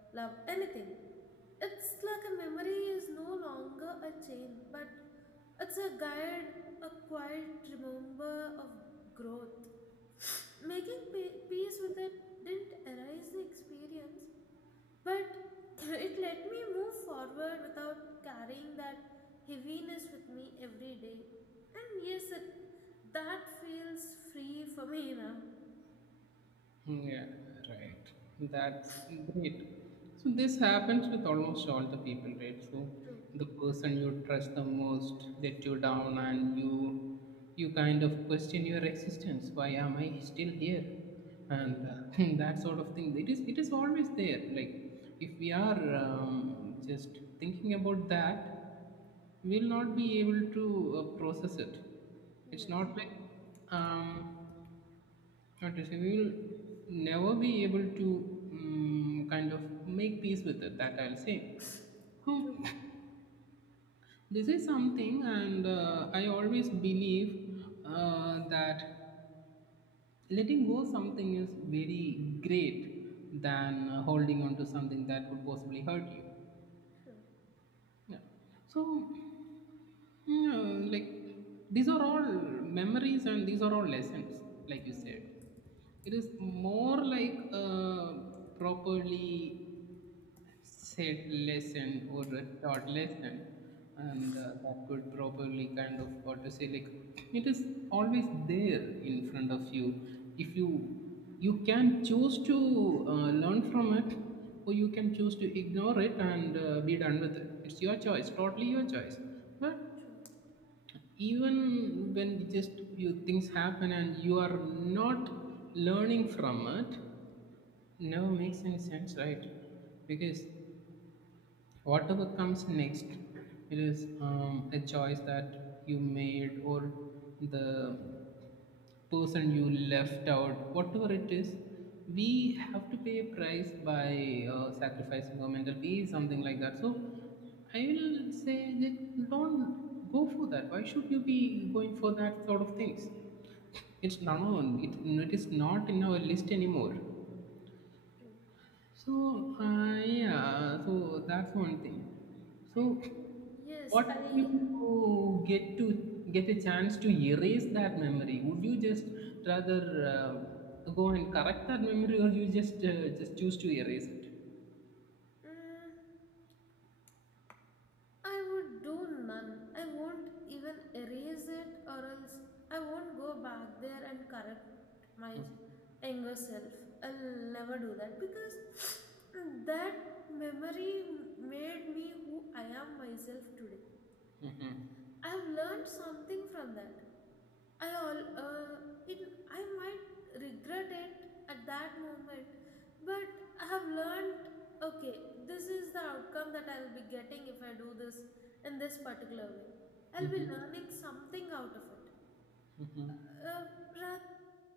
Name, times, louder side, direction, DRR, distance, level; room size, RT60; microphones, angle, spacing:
voice 1, 0.1-0.9 1.6-4.9 5.6-6.5 6.8-9.5 10.2-12.1 12.4-14.2 15.0-15.3 15.8-19.0 19.5-21.2 21.7-22.4 23.0-25.4 28.9-29.0 33.0-33.3 41.5-41.8 52.5-52.7 61.6-61.8 62.4-62.6 77.1-77.2 84.9-85.3 94.2-94.4 110.1-110.2 144.3-144.5 148.2-148.4 153.1-154.5 165.4-166.0 168.2-172.4 172.7-174.6 175.2-175.5 176.0-179.0 179.3-180.0 180.3-183.8 185.2-186.9 187.8-191.1 191.5-194.4 194.8-198.2 198.6-199.7 200.1-201.8 203.1-204.2, left 1 dB, 10° left, 5 dB, 0.4 m, -44 dB
voice 2, 26.9-27.3 27.6-27.9 28.4-28.7 29.1-29.5 30.2-32.9 33.3-35.1 35.4-37.0 37.6-40.8 41.5-44.7 45.2-47.0 47.4-48.4 49.4-51.7 52.5-53.1 53.7-54.2 55.6-56.3 56.9-58.2 58.5-61.4 62.3-62.7 64.3-67.4 67.8-68.9 70.3-72.8 73.3-76.2 78.1-78.2 78.7-79.1 80.3-81.1 81.7-84.3 84.7-85.2 86.1-88.2 88.6-89.5 90.8-93.4 94.0-96.8 97.3-97.6 97.9-100.0 100.4-100.9 101.4-104.2 104.7-109.1 109.6-109.8 111.2-115.2 115.7-116.9 118.0-119.4 120.1-120.4 121.9-122.9 123.3-123.4 123.7-125.4 125.9-126.9 127.4-128.2 129.1-131.5 132.1-137.0 137.7-139.7 140.1-142.9 143.7-146.9 149.1-152.0 152.8-153.0 153.9-154.1 154.3-160.5 160.9-164.0 175.4-175.5 184.4-184.8 200.2-200.5 202.8-203.1, right 4 dB, 50° right, 11 dB, 0.4 m, -33 dB
12.0 x 5.8 x 3.5 m, 2.2 s
head